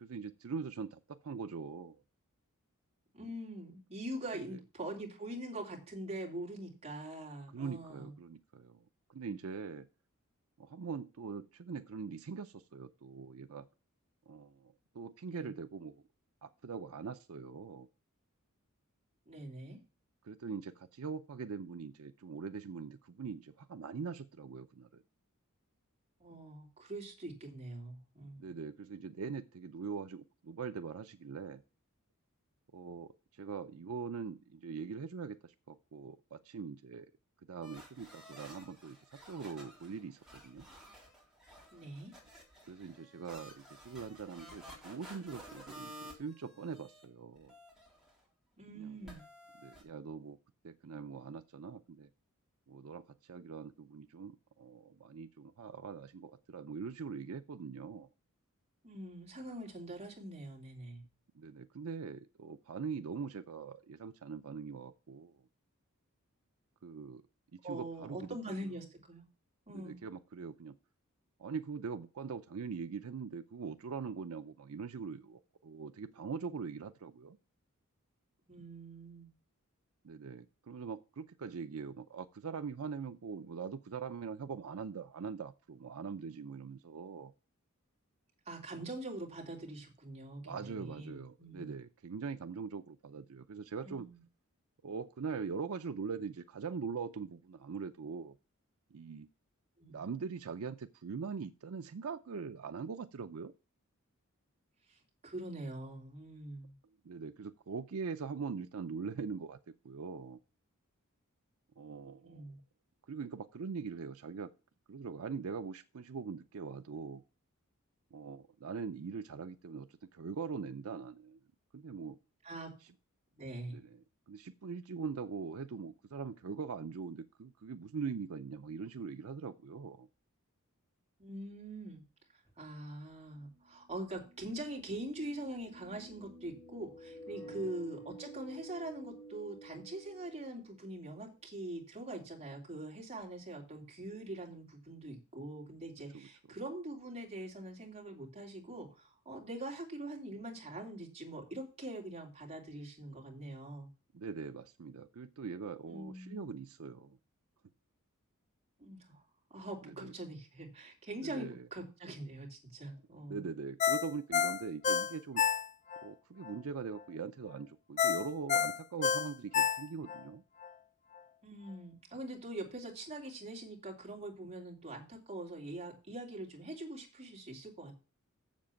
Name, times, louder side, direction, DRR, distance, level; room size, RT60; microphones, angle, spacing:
voice 1, 0.0-2.0 4.3-4.4 7.5-8.8 9.1-9.9 10.6-13.7 14.3-16.0 16.4-17.9 20.2-25.0 28.4-31.6 32.7-37.1 37.5-40.7 42.7-47.5 48.7-49.1 49.6-50.4 50.6-52.1 52.7-58.1 61.3-65.4 66.8-67.2 67.6-68.7 69.7-70.8 71.4-77.4 80.0-87.3 90.4-94.1 94.8-98.4 98.9-99.3 99.9-103.5 107.0-109.6 109.8-110.4 111.8-112.4 113.1-114.5 114.9-117.2 118.1-121.4 121.7-122.2 122.8-122.9 123.7-130.1 137.4-137.7 146.1-146.3 154.1-157.2 159.8-160.1 161.2-161.7 163.3-165.6 166.0-170.4, right 5 dB, 75° right, 10 dB, 0.5 m, -42 dB
voice 2, 3.1-8.1 9.3-9.5 15.3-15.5 19.3-19.8 26.2-28.5 32.8-33.0 41.7-42.1 48.6-49.2 58.8-61.0 67.6-69.2 69.7-70.0 78.5-79.3 88.5-91.7 93.8-94.2 99.8-100.0 104.9-106.7 112.2-112.6 122.4-122.7 123.3-123.8 131.2-132.0 132.6-153.9 155.9-156.5 158.8-159.2 159.5-163.4 171.4-177.9, right 1 dB, 30° right, -1 dB, 2.9 m, -44 dB
sound 1, 37.6-47.0 47.4-48.2 49.1-49.8, right 1 dB, ahead, 3.7 m, -54 dB
sound 2, 132.5-132.6 134.1-140.9, right 2 dB, 15° left, 3.9 m, -51 dB
Ringtone, 163.8-166.0 166.4-166.5 168.0-170.2 170.6-170.7, left 7 dB, 35° left, 0.4 m, -30 dB
7.4 x 7.3 x 5.8 m, 0.33 s
head